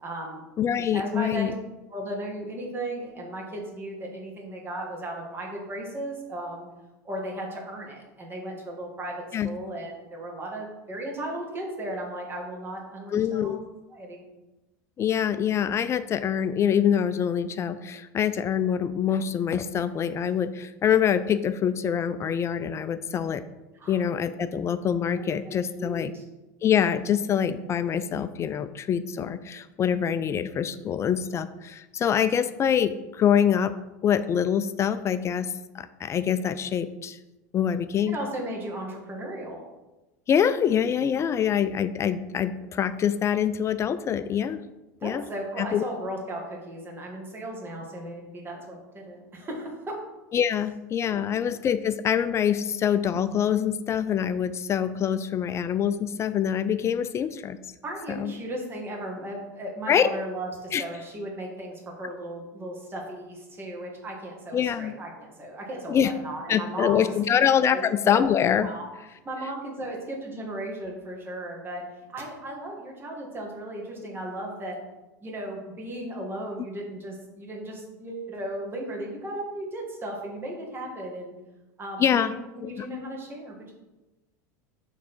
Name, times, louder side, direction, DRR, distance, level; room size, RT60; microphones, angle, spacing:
voice 1, 0.0-0.4 0.8-1.5 1.9-6.7 7.0-13.6 13.9-14.2 23.7-24.0 25.5-26.2 38.1-39.6 45.0-49.7 51.1-51.3 57.8-67.1 67.6-68.3 68.6-68.9 69.2-71.8 72.1-74.8 75.2-81.4 81.8-83.7, right 1 dB, 25° right, -1 dB, 1.8 m, -36 dB
voice 2, 0.6-1.5 9.3-9.5 13.1-13.6 15.0-23.4 23.9-26.1 26.6-33.7 34.0-37.2 37.5-38.2 40.3-44.6 45.0-45.2 45.6-45.8 50.3-57.6 58.1-58.3 59.9-60.1 60.7-60.8 64.5-64.9 65.9-66.1 66.5-68.7 82.0-82.3 82.6-82.9, left 8 dB, 30° left, 13 dB, 0.3 m, -25 dB
6.0 x 3.6 x 4.4 m, 1.0 s
hypercardioid pair, 95°, 10 cm